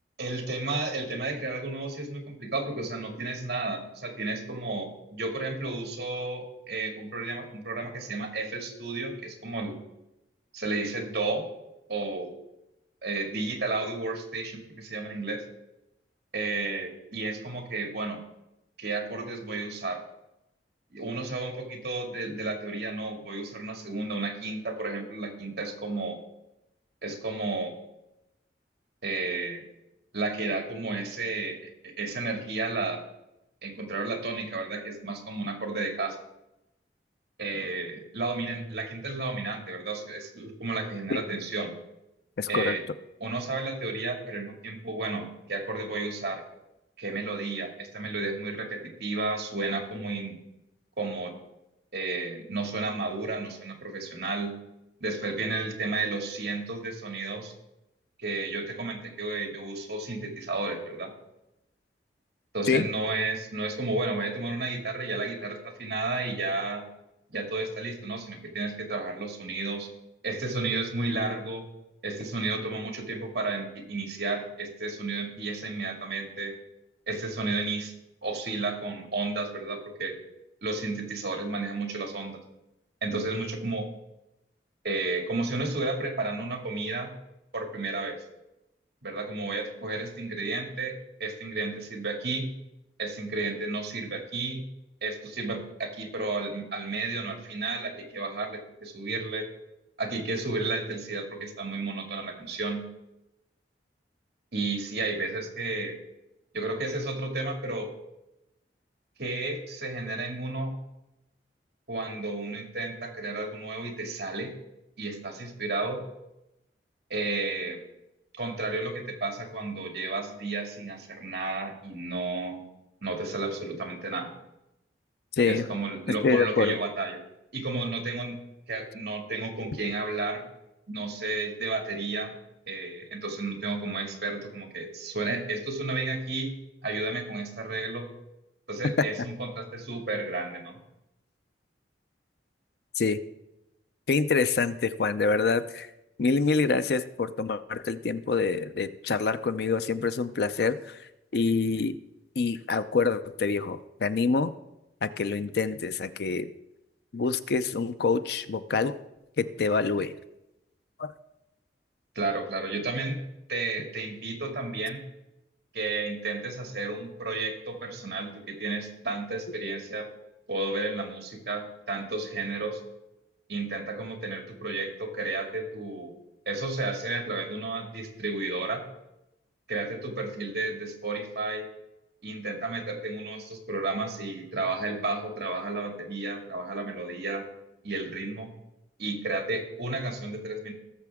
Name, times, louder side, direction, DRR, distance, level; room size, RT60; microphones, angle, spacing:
voice 1, 0.2-9.8 10.5-11.4 11.9-12.3 13.0-15.4 16.3-18.2 18.8-20.0 20.9-26.2 27.0-27.7 29.0-29.7 30.1-33.0 33.6-36.2 37.4-41.7 42.5-42.8 43.2-46.4 47.0-50.4 51.0-51.3 51.9-54.5 55.0-57.5 58.2-61.1 62.5-66.9 67.3-69.9 70.2-71.6 72.0-76.5 77.1-77.9 78.2-80.1 80.6-82.4 83.0-83.9 84.8-87.1 87.5-88.2 89.0-92.5 93.0-94.7 95.0-99.5 100.0-102.8 104.5-106.0 106.5-107.9 109.2-110.8 111.9-114.5 115.0-116.0 117.1-117.8 118.4-122.6 123.0-124.3 125.5-127.2 127.5-128.3 128.7-130.5 130.9-132.4 132.7-136.5 136.8-138.1 138.7-140.8 162.2-163.2 163.5-165.0 165.7-170.1 170.5-172.8 173.5-176.1 176.5-178.8 179.7-181.7 182.2-187.4 187.8-188.5 189.0-190.7, right 3 dB, 65° right, 3 dB, 2.2 m, -32 dB
voice 2, 42.4-42.8 62.7-62.9 125.4-125.6 126.2-126.8 143.0-143.2 144.1-145.9 146.2-151.0 151.3-152.0 152.4-154.5 155.0-156.5 157.1-159.0 159.4-160.1 161.0-161.1, left 4 dB, 60° left, 12 dB, 0.5 m, -26 dB
18.0 x 6.9 x 3.6 m, 0.91 s
head